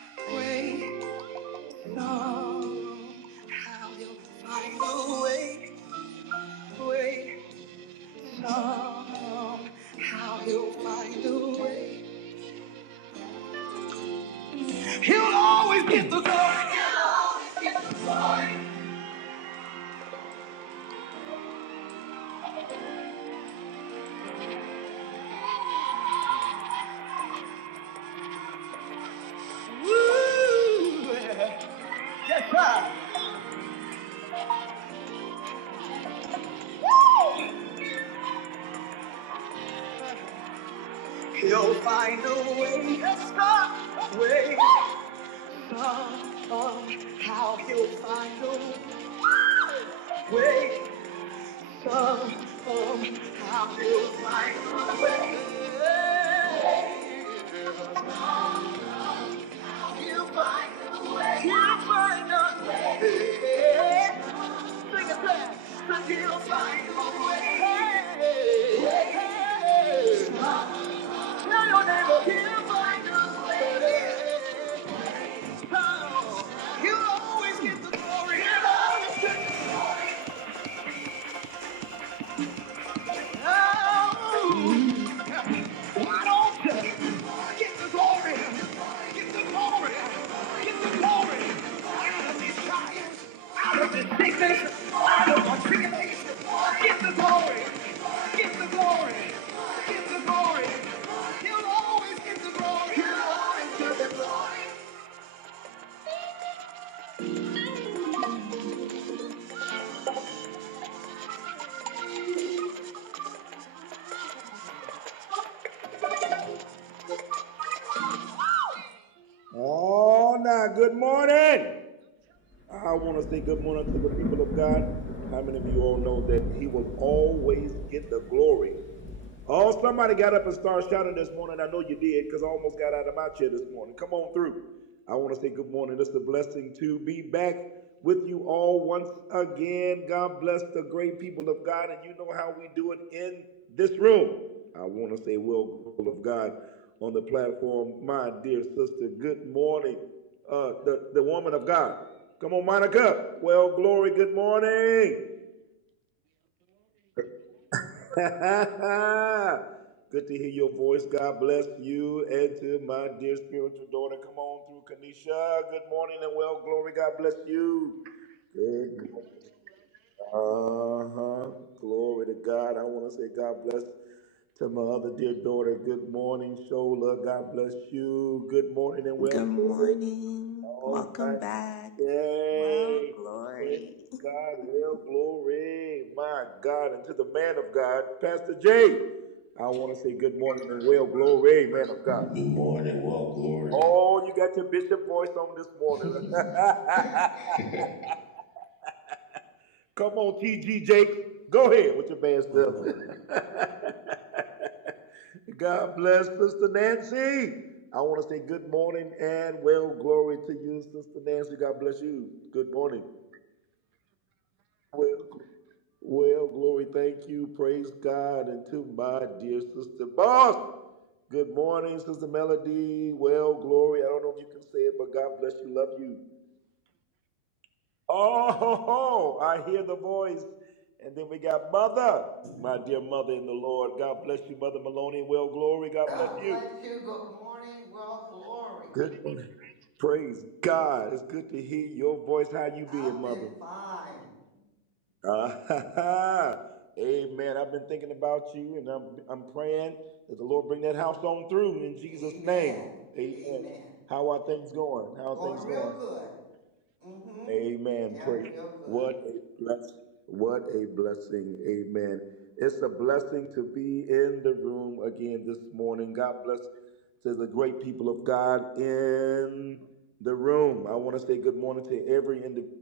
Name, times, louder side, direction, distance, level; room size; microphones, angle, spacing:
voice 1, 0.0-118.9 119.5-121.7 122.7-124.8 125.3-128.7 129.5-134.5 135.1-137.6 138.0-143.4 143.8-144.3 144.7-146.5 147.0-150.0 150.5-151.9 152.4-155.2 157.2-157.3 157.7-159.6 160.1-167.9 168.6-169.0 170.3-171.5 171.8-173.8 174.6-180.0 180.6-181.4 182.0-183.1 183.6-183.8 184.2-189.0 189.6-192.3 193.7-194.8 195.1-198.2 198.6-198.9 200.0-201.1 201.5-202.9 203.3-204.7 205.5-207.5 207.9-212.3 212.5-213.0 214.9-215.2 216.0-220.5 221.3-224.3 224.7-226.2 228.1-230.4 231.0-232.2 232.6-236.6 239.0-239.7 240.0-240.4 240.6-243.5 245.2-246.6 247.0-250.0 250.3-252.8 253.2-253.6 254.1-255.9 257.5-258.5 258.9-259.8 260.3-262.2 262.6-266.6 267.3-269.8 270.2-272.7, right 10 dB, 85° right, 2.4 m, -27 dB
sound 1, 77.9-83.8, left 2 dB, 30° left, 0.9 m, -38 dB
Thunder / Rain, 122.5-131.4 132.0-133.3, left 1 dB, 5° left, 1.5 m, -33 dB
voice 2, 179.2-181.9 182.5-183.9, left 11 dB, 85° left, 2.4 m, -34 dB
voice 3, 190.5-190.8 191.2-191.3 191.7-191.8 192.1-193.8 195.9-196.5 197.0-197.1 197.4-197.8, left 2 dB, 50° left, 3.3 m, -31 dB
voice 4, 202.5-202.8 232.4-232.6 236.1-238.9 242.9-244.6 252.1-252.9 253.3-253.9 255.3-256.3 257.0-257.5 258.1-259.1, right 1 dB, 30° right, 5.2 m, -39 dB
26.0 x 9.9 x 3.2 m
omnidirectional pair, 4.0 m